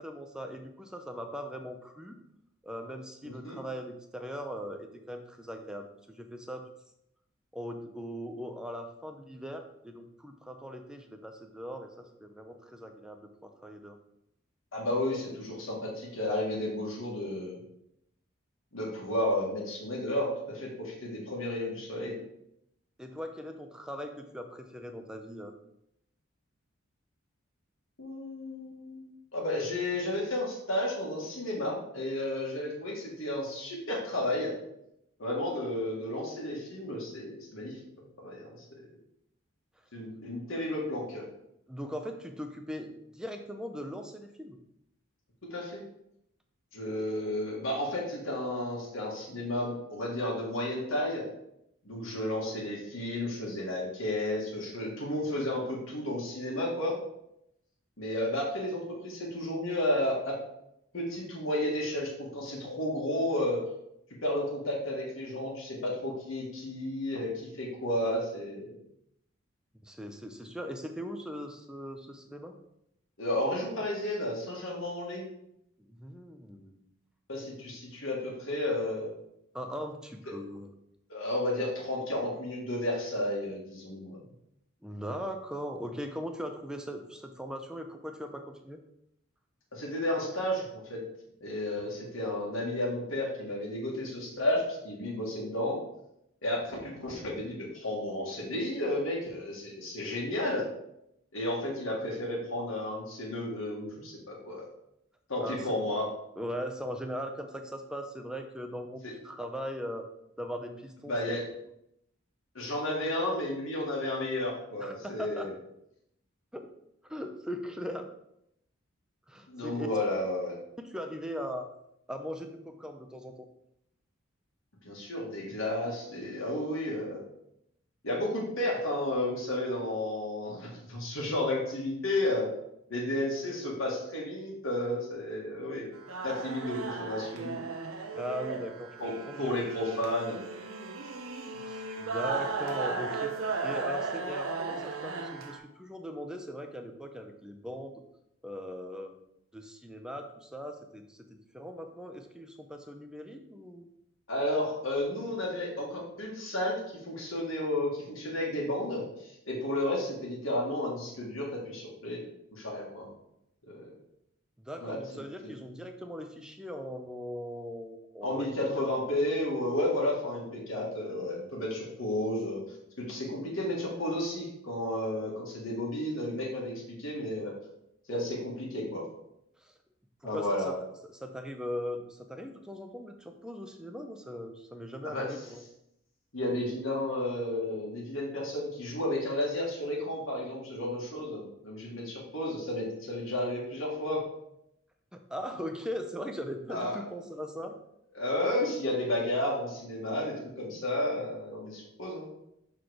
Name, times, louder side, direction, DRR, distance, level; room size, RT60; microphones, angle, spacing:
voice 1, 0.0-2.2 2.6-6.7 7.5-14.0 23.0-25.5 41.7-44.6 69.8-72.6 75.8-76.9 79.5-80.7 84.8-88.8 91.8-92.1 105.4-105.7 106.4-110.1 110.4-111.4 114.8-115.5 116.5-116.7 117.0-118.1 119.3-119.9 120.8-121.7 122.1-123.5 138.1-139.6 141.5-148.0 148.4-149.2 149.5-153.9 164.6-168.8 179.6-179.7 180.2-180.7 181.1-185.6 195.1-197.8, equal, 5° right, 5 dB, 0.5 m, -40 dB
voice 2, 3.2-3.6 14.7-17.6 18.7-22.1 28.0-34.5 35.2-37.8 38.2-38.8 39.9-41.2 45.4-45.8 46.7-51.3 51.8-56.9 58.0-60.3 60.9-63.6 64.2-68.7 73.2-75.2 77.3-79.1 81.1-84.2 89.7-91.0 91.4-95.8 96.4-100.7 101.3-104.7 105.3-106.1 109.0-109.1 111.1-111.4 112.5-115.5 119.5-120.5 124.8-127.2 128.0-132.5 132.9-135.9 136.2-137.7 139.0-139.1 139.4-140.4 154.3-162.2 162.5-163.1 163.7-163.9 164.8-165.0 165.4-165.5 168.2-172.6 173.0-177.5 178.1-179.0 180.2-180.7 185.0-185.3 186.3-194.2 196.7-197.0 198.1-202.2, left 1 dB, 75° left, -3 dB, 1.6 m, -32 dB
sound 1, 136.0-145.6, right 4 dB, 80° right, 0.8 m, -35 dB
6.3 x 4.1 x 4.9 m, 0.78 s
head